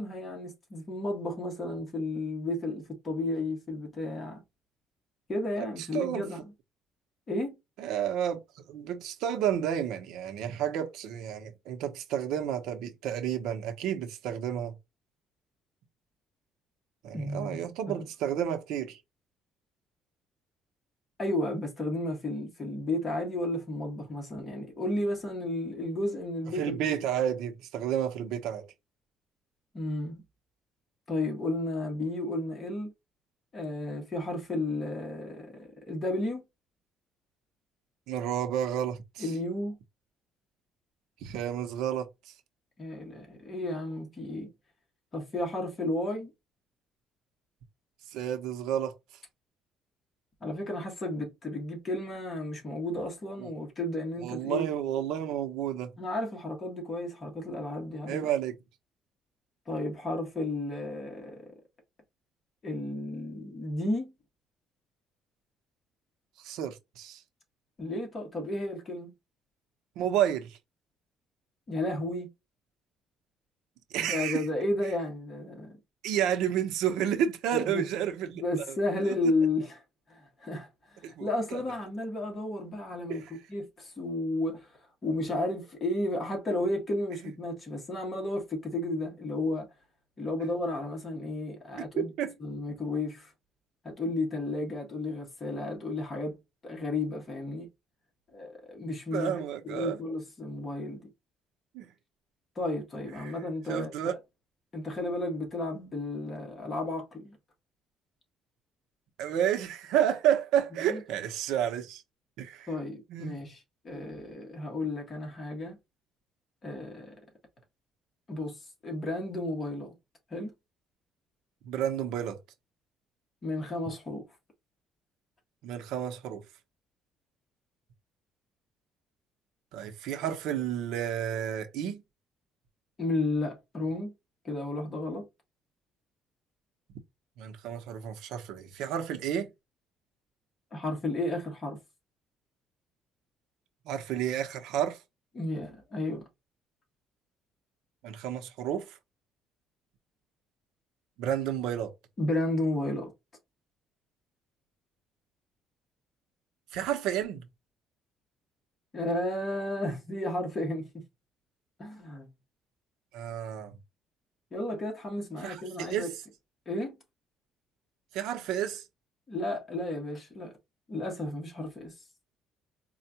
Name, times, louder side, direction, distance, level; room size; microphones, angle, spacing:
voice 1, 0.0-4.4 5.3-6.5 7.3-7.5 17.1-17.6 17.9-18.0 21.2-26.9 29.7-30.2 31.1-32.9 33.5-36.4 39.2-39.8 42.8-44.5 45.1-46.3 50.4-54.7 56.0-58.2 59.7-61.5 62.6-64.1 67.8-69.1 71.7-72.3 74.0-75.7 77.5-77.9 78.3-79.8 80.1-84.7 85.0-89.7 90.2-92.1 92.4-93.3 93.8-96.4 96.6-97.7 98.3-101.1 102.5-104.2 104.7-107.4 110.8-111.0 112.7-113.6 113.8-115.8 116.6-117.1 118.3-118.6 118.8-119.9 120.3-120.5 123.4-124.2 133.0-134.1 134.4-135.3 140.7-141.8 145.3-146.2 152.2-153.1 158.9-161.0 161.8-162.3 164.5-166.1 166.7-166.9 169.3-170.5 170.9-171.9, left 2 dB, 25° left, 1.5 m, -33 dB
voice 2, 5.9-6.3 7.8-8.4 8.7-14.7 17.0-19.0 26.6-28.7 38.1-39.3 41.2-42.1 48.1-48.9 53.4-53.5 54.2-55.9 58.1-58.5 66.4-67.2 70.0-70.6 73.9-74.5 76.0-78.4 78.7-78.8 79.0-79.3 81.0-81.6 83.1-83.2 87.2-87.3 91.7-91.9 92.2-92.3 99.1-100.0 101.7-101.9 103.2-103.3 103.7-104.1 109.2-112.0 112.4-112.7 113.1-113.4 121.6-122.4 125.6-126.4 129.7-132.0 137.4-139.5 143.9-145.0 148.0-149.0 151.2-151.9 156.7-157.4 163.1-163.8 165.4-166.1 168.1-168.8, right 10 dB, 85° right, 0.8 m, -31 dB
4.5 x 2.3 x 2.8 m
cardioid pair, 175°, 0 cm